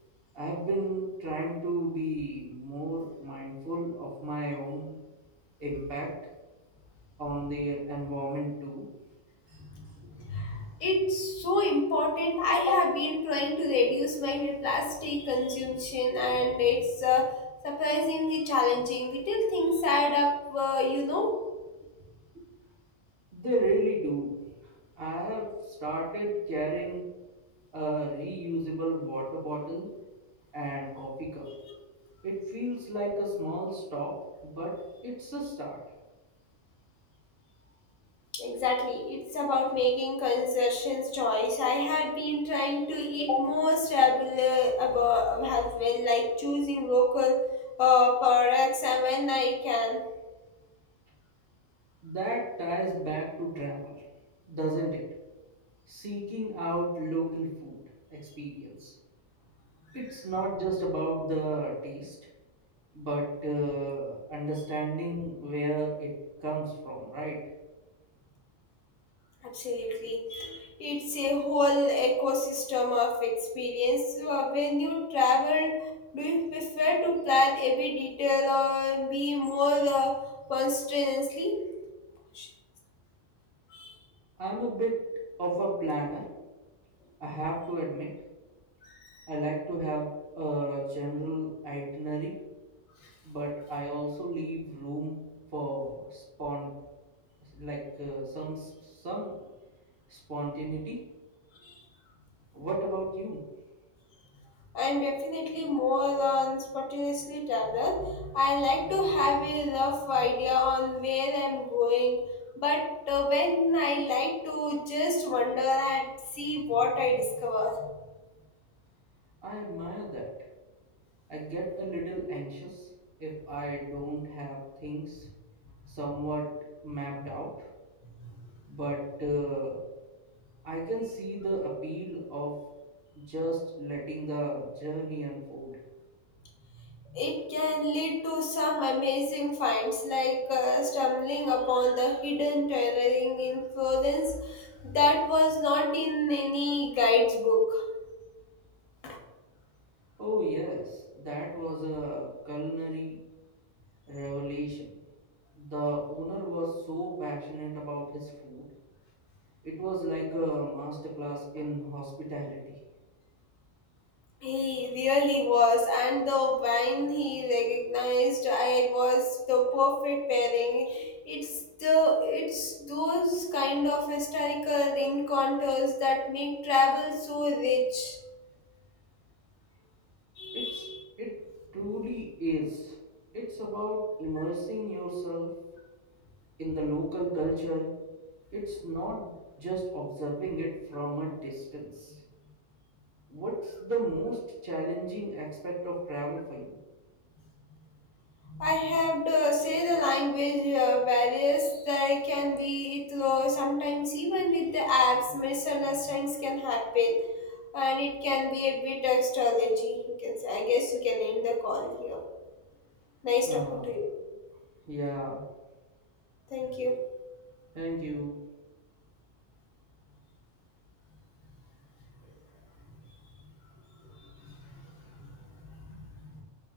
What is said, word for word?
I've been trying to be more mindful of my own impact on the environment too. It's so important. I have been trying to reduce my plastic consumption, and it's uh, surprisingly challenging. Little things add up, uh, you know. They really do. I have started carrying a reusable water bottle and coffee cup. It feels like a small stop, but it's a start. Exactly. It's about making conscious choice. I have been trying to eat more stable about as well, like choosing local uh, products and when I can. That ties back to travel, doesn't it? Seeking out local food experience. It's not just about the taste, but uh, understanding where it comes from, right? Absolutely. It's a whole ecosystem of experience. Uh, When you travel, do you prefer to plan every detail or be more uh, spontaneously? I'm a bit of a planner, I have to admit. I like to have a general itinerary, but I also leave room for spont like uh, some some spontaneity. What about you? I'm definitely more on spontaneously traveler. I like to have a rough idea on where I'm going, but uh, when I like to just wander and see what I discover. I admire that. I get a little anxious if I don't have things somewhat mapped out, but uh, I can see the appeal of just letting the journey unfold. It can lead to some amazing finds, like uh, stumbling upon the hidden tailoring in Florence that was not in any guide's book. Oh, yes, that was a culinary revelation. The owner was so passionate about his food. It was like a masterclass in hospitality. He really was, and the wine he recognized I was the perfect pairing. It's the it's those kind of historical encounters that make travel so rich. It's it truly is. It's about immersing yourself in the local culture. It's not just observing it from a distance. What's the most challenging aspect of travel for you? I have to say the language uh, barriers that can be through sometimes even with the apps misunderstandings can happen and it can be a bit astrology. You can say I guess you can end the call here. Nice talking to Uh, you. yeah, Thank you. thank you.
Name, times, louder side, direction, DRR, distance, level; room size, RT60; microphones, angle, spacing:
voice 1, 0.3-5.0 5.6-6.1 7.2-8.9 9.5-9.6 22.3-22.4 23.3-24.4 24.6-27.1 27.7-29.9 30.5-31.5 32.2-34.1 34.4-34.7 35.0-35.8 52.0-54.0 54.5-55.0 55.9-57.8 58.1-59.0 59.9-62.2 62.9-66.1 66.4-67.4 84.4-85.0 85.4-86.2 87.2-88.1 89.3-90.1 90.3-92.3 93.2-95.2 95.5-96.7 97.4-99.4 100.1-101.0 102.5-103.4 119.4-120.3 121.3-122.9 123.2-125.3 125.9-126.5 126.8-127.7 128.7-129.8 130.6-132.5 133.1-135.8 150.2-153.2 154.1-154.9 155.6-158.6 159.6-162.7 180.5-180.9 181.2-181.3 181.7-182.9 183.3-185.5 186.6-187.9 188.5-192.2 193.3-196.8 213.5-214.0 214.9-215.4 217.7-218.3, right 1 dB, 55° right, -4 dB, 1.1 m, -33 dB
voice 2, 10.1-17.3 17.6-21.3 38.3-47.4 47.8-50.0 69.4-80.1 80.5-81.6 82.3-82.5 83.7-83.9 89.0-89.3 101.6-101.8 104.7-112.2 112.6-112.8 113.1-117.9 137.1-147.8 149.0-149.2 164.4-171.5 171.8-178.2 180.4-181.0 198.4-207.1 207.7-212.2 213.2-214.1 216.5-217.0 224.2-224.8 225.1-225.2 225.9-226.0, left 2 dB, 85° left, 0 dB, 1.2 m, -27 dB
3.3 x 2.5 x 3.4 m, 1.1 s
omnidirectional pair, 1.3 m